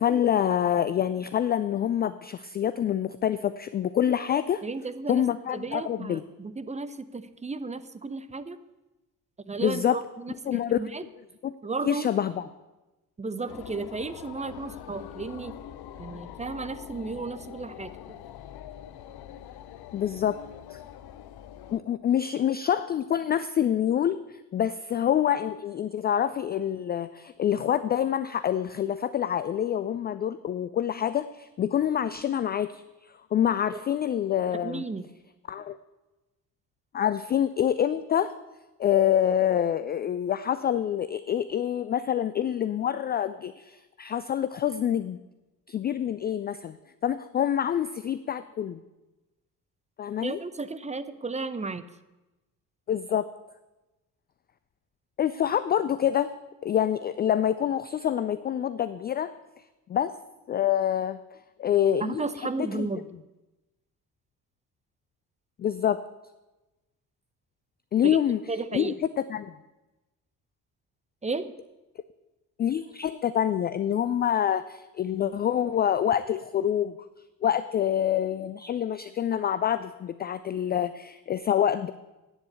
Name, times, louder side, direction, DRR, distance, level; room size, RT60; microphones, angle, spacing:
voice 1, 0.0-4.6 5.1-6.2 9.6-10.0 10.3-10.8 11.4-11.5 11.8-12.5 19.9-20.4 20.7-20.8 21.7-32.8 33.3-34.8 35.5-35.8 36.9-38.3 38.8-45.2 45.7-46.8 47.0-48.8 50.0-50.4 52.9-53.3 55.2-56.4 56.6-59.3 59.9-60.2 60.5-61.2 61.6-63.2 65.6-66.0 67.9-69.5 72.6-77.1 77.4-81.9, left 10 dB, 25° left, 13 dB, 0.3 m, -26 dB
voice 2, 4.6-5.2 5.5-8.6 9.5-11.0 11.6-12.1 13.2-15.5 16.0-17.9 33.7-33.8 34.6-35.1 50.2-51.8 62.0-63.1 68.0-68.2 68.5-68.9 71.2-71.4, right 3 dB, 15° right, 12 dB, 0.7 m, -34 dB
sound 1, 13.5-21.8, left 10 dB, 50° left, 0.8 m, -44 dB
9.0 x 7.8 x 8.1 m, 1.0 s
figure-of-eight pair, 50°, 49 cm